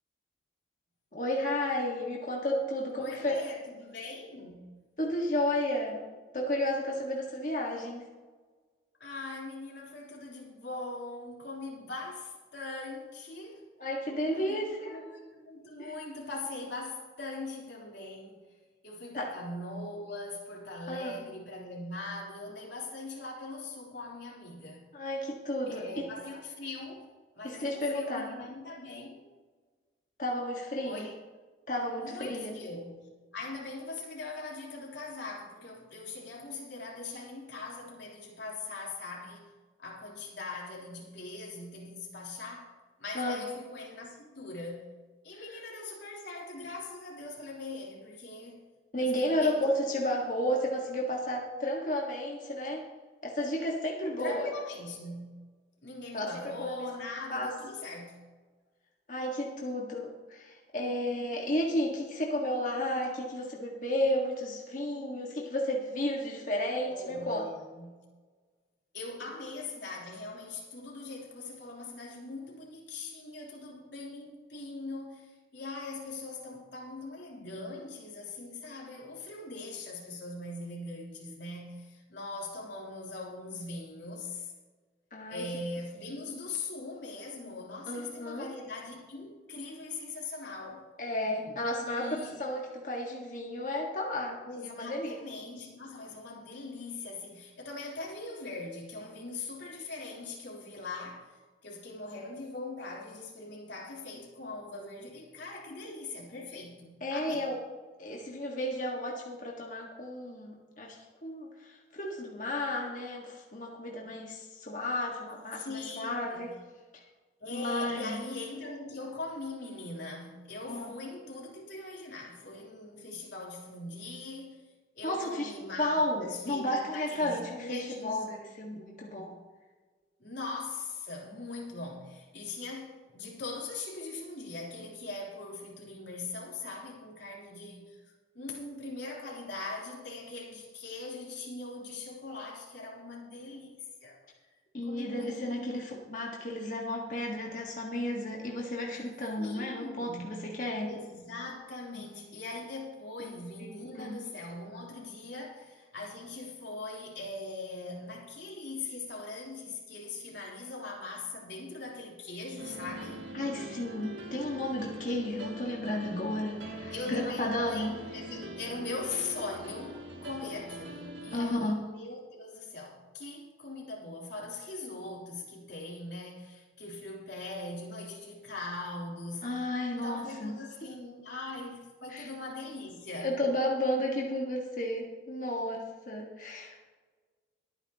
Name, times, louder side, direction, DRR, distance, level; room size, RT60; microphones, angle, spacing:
voice 1, 1.1-3.3 5.0-6.0 6.3-8.0 13.8-15.0 15.8-15.9 19.1-19.3 20.9-21.3 24.9-26.0 27.4-28.3 30.2-31.1 31.7-32.6 43.2-43.4 45.3-45.6 48.9-52.8 53.2-54.5 56.1-56.9 57.3-57.5 59.1-67.5 85.1-85.4 86.1-86.2 87.9-88.5 91.0-95.2 107.0-107.6 108.0-111.0 111.2-116.5 117.5-118.2 120.7-120.9 125.0-129.3 144.7-150.9 151.9-152.1 153.6-154.2 163.3-167.9 171.3-171.8 179.4-180.5 182.1-182.3 183.2-186.9, left 1 dB, 45° left, -2 dB, 1.7 m, -33 dB
voice 2, 3.0-4.6 9.0-13.6 14.4-18.4 18.8-24.8 25.7-27.1 27.4-29.3 30.8-31.2 32.0-33.0 33.3-39.5 39.8-42.7 43.0-44.9 45.2-48.7 49.0-49.7 54.2-55.3 55.8-58.2 66.9-68.0 68.9-84.5 85.3-90.9 91.7-92.3 94.5-107.4 115.5-116.5 117.4-124.6 125.0-128.2 130.2-138.0 138.3-144.2 144.8-146.0 149.4-150.4 150.8-163.3 166.9-179.5 179.9-183.4 186.6-186.7, left 3 dB, 75° left, -3 dB, 3.7 m, -41 dB
Echoes of the Mind, 162.6-171.5, right 1 dB, 90° right, 2.1 m, -43 dB
23.0 x 9.5 x 3.0 m, 1.4 s
head